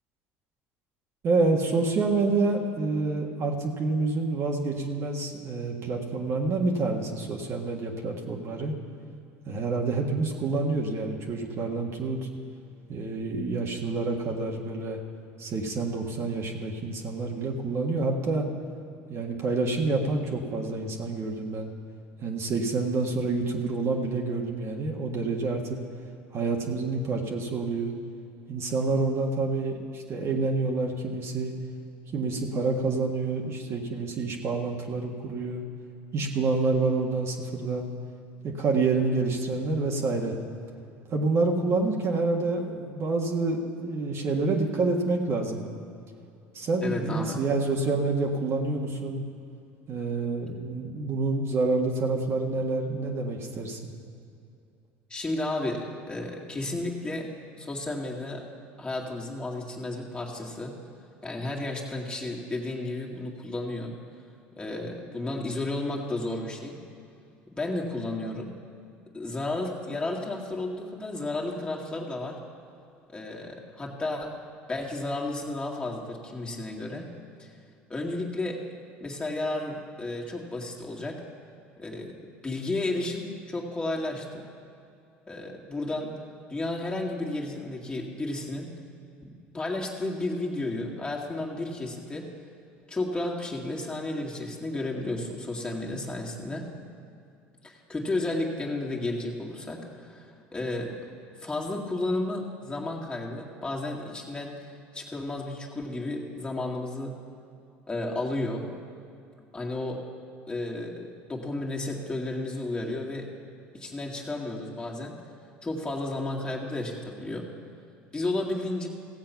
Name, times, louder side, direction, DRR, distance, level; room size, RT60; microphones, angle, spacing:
voice 1, 1.2-8.7 9.4-12.2 12.9-15.0 15.4-18.5 19.1-21.7 22.2-25.8 26.3-27.9 28.5-31.5 32.1-35.6 36.1-37.9 38.4-40.3 41.1-45.6 46.5-49.2 49.9-53.8, right 3 dB, 50° right, 1 dB, 1.6 m, -28 dB
voice 2, 46.8-47.4 55.1-57.3 57.6-58.5 58.8-60.7 61.2-63.9 64.6-66.8 67.5-68.5 69.1-72.4 73.1-74.3 74.7-77.1 77.4-77.5 77.9-78.6 79.0-81.2 81.8-82.1 82.4-84.5 85.3-86.1 86.5-88.7 89.2-92.3 92.9-96.7 97.6-101.0 101.4-104.5 104.9-107.1 107.9-108.7 109.5-110.0 110.5-113.3 113.7-115.1 115.6-117.5 118.1-118.9, left 2 dB, 15° left, -2 dB, 2.2 m, -32 dB
16.0 x 7.6 x 5.9 m, 2.6 s
hypercardioid pair, 80°, 6 cm